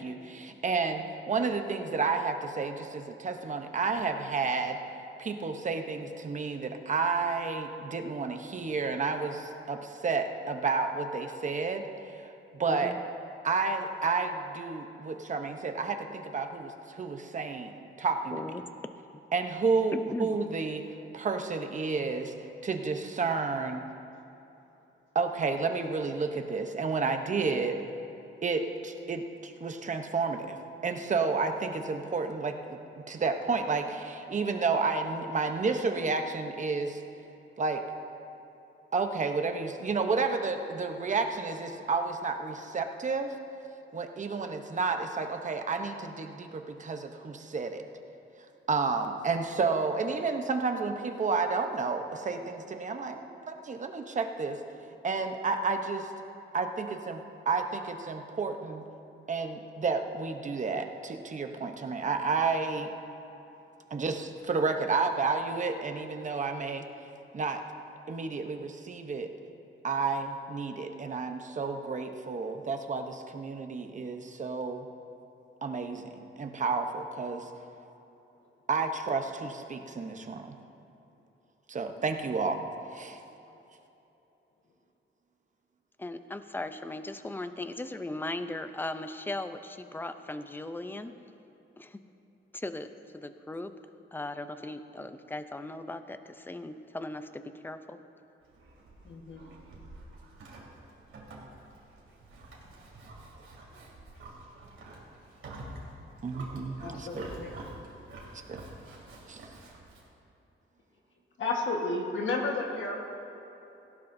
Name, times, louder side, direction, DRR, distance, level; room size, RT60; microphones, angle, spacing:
voice 1, 0.0-4.8 5.2-11.9 12.1-12.9 13.4-18.5 19.3-20.8 21.1-22.3 22.6-23.8 25.1-27.8 28.4-32.8 33.1-37.0 37.6-37.8 38.9-43.3 43.9-47.8 48.7-54.6 55.0-56.1 56.5-58.8 59.3-62.9 63.9-66.8 67.3-67.6 68.1-69.3 69.8-74.9 75.6-77.5 78.7-80.5 81.7-82.6 82.9-83.2 106.2-107.3 108.5-108.6 109.3-109.5, right 4 dB, 35° right, 5 dB, 0.8 m, -31 dB
voice 2, 18.3-18.6 19.9-20.4 86.0-91.1 91.8-92.0 92.5-93.7 94.1-98.0, left 2 dB, 10° left, 9 dB, 0.5 m, -38 dB
Livestock farm animals working animals, 98.4-110.1, right 2 dB, 80° right, 2.7 m, -47 dB
voice 3, 99.0-99.4 106.8-107.5 111.4-113.0, left 3 dB, 65° left, 0 dB, 1.4 m, -32 dB
17.5 x 15.5 x 2.7 m, 3.0 s
wide cardioid pair, 145°, 21 cm